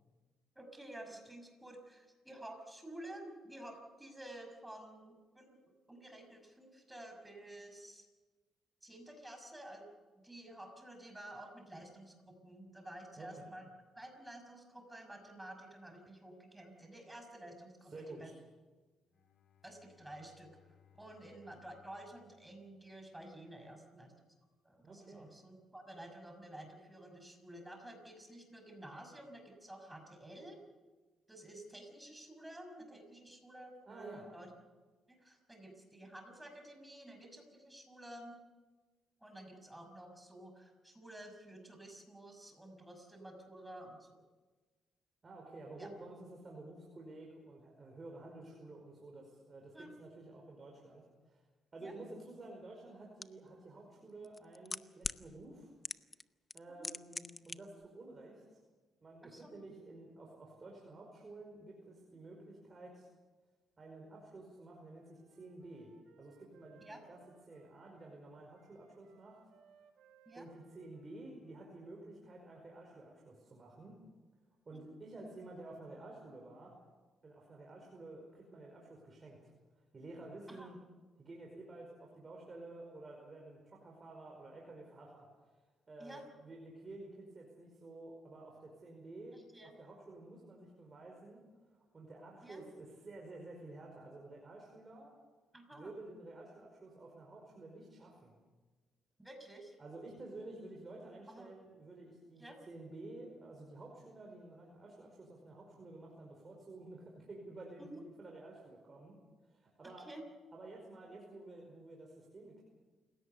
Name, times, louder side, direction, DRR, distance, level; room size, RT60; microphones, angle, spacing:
voice 1, 0.6-5.6 5.9-8.1 8.8-9.8 10.2-12.1 12.4-13.7 14.0-18.3 19.6-20.5 21.0-24.1 24.6-30.6 31.3-34.5 35.1-38.4 39.2-44.2 45.8-45.9 49.7-49.9 51.8-51.9 56.7-56.9 59.2-59.5 66.8-67.0 70.3-70.5 74.7-74.9 80.5-80.7 86.0-86.2 89.3-89.7 92.4-92.6 95.5-95.9 99.2-99.8 101.3-101.5 102.4-102.6 107.8-108.0 110.1-110.2, right 1 dB, 10° right, 4 dB, 6.1 m, -51 dB
voice 2, 13.1-13.4 17.8-18.3 24.8-25.3 33.8-34.3 45.2-51.4 51.7-55.7 56.5-58.6 59.0-63.1 63.8-65.9 66.2-66.8 67.1-69.4 70.3-74.0 74.6-76.8 77.2-79.5 79.9-80.8 81.2-85.3 85.9-89.4 89.6-95.1 95.7-98.3 99.8-109.2 109.4-110.1 110.5-112.6, right 2 dB, 35° right, 0 dB, 5.1 m, -51 dB
Bowed string instrument, 19.1-23.4, left 8 dB, 65° left, 2.9 m, -68 dB
sound 1, 53.2-53.3 54.2-55.2 55.8-56.2 56.5-57.6 57.8-57.9, left 3 dB, 25° left, 0.7 m, -39 dB
Wind instrument woodwind instrument, 64.7-68.2 68.5-72.3, right 7 dB, 85° right, 2.0 m, -68 dB
28.5 x 17.5 x 6.9 m, 1.3 s
cardioid pair, 90°, 0 cm